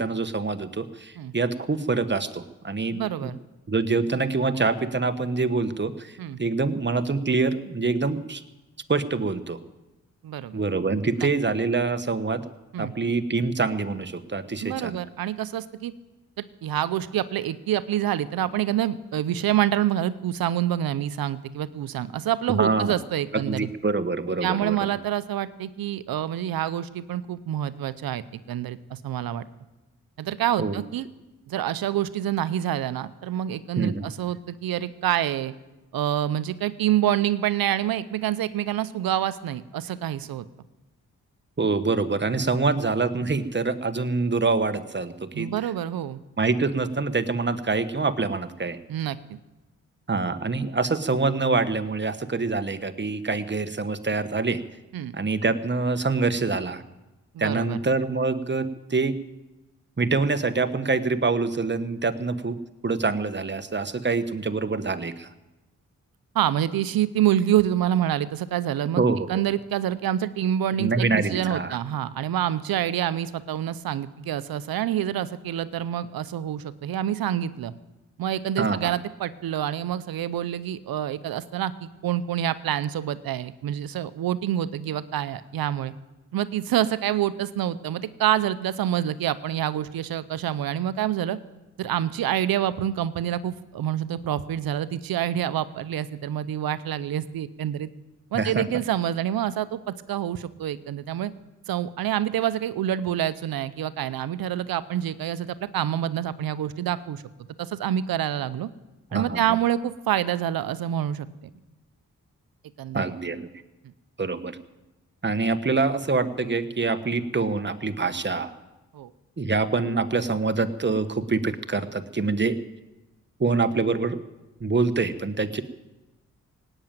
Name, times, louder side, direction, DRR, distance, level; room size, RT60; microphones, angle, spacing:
voice 1, 0.0-2.9 3.2-3.3 3.7-8.4 8.9-9.6 10.5-12.4 12.8-15.0 22.6-23.0 23.5-24.9 30.6-30.8 33.8-34.1 41.6-45.5 46.4-48.8 50.1-54.6 55.1-56.8 57.4-59.1 60.0-62.6 62.8-65.3 69.0-69.4 70.8-71.8 78.6-78.9 98.3-98.6 109.1-109.6 112.9-113.5 114.2-114.5 115.2-118.5 119.4-122.6 123.4-124.2 124.6-125.6, right 4 dB, 30° right, 10 dB, 1.3 m, -25 dB
voice 2, 2.9-3.4 6.2-6.4 10.2-10.6 11.2-11.3 12.7-12.9 14.6-15.9 16.4-23.7 24.4-29.5 30.2-31.0 31.5-35.5 35.9-40.5 45.3-46.2 48.9-49.2 54.9-55.1 57.3-57.8 66.3-69.0 69.3-77.7 78.2-85.9 86.3-91.4 91.8-97.9 98.3-101.3 101.7-107.2 107.6-108.7 109.1-111.3 112.8-113.0 118.9-119.1, right 11 dB, 85° right, 15 dB, 0.7 m, -27 dB
17.5 x 9.0 x 9.0 m, 1.1 s
supercardioid pair, 40°, 35 cm